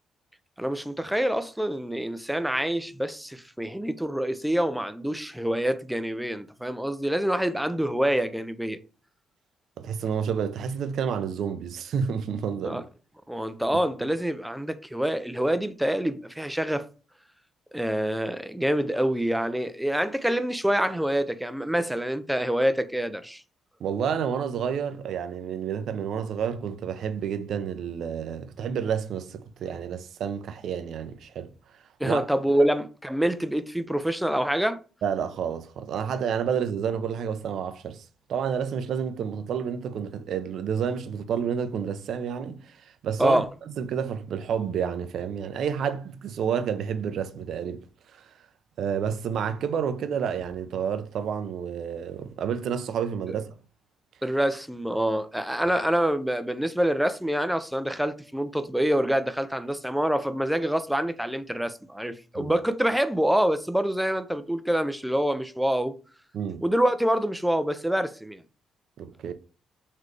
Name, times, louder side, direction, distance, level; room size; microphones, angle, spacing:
voice 1, 0.6-8.8 12.6-12.8 13.3-16.9 17.7-23.4 32.0-34.8 43.2-43.5 53.3-53.4 54.2-66.0 66.6-68.4, right 1 dB, 5° right, 0.4 m, -26 dB
voice 2, 9.8-12.8 13.7-13.8 23.8-31.5 32.0-32.2 32.6-32.7 35.0-47.8 48.1-48.3 48.8-53.5 62.3-62.5 66.3-66.6 69.0-69.3, right 7 dB, 70° right, 0.5 m, -30 dB
4.0 x 3.1 x 3.2 m
cardioid pair, 90°, 0 cm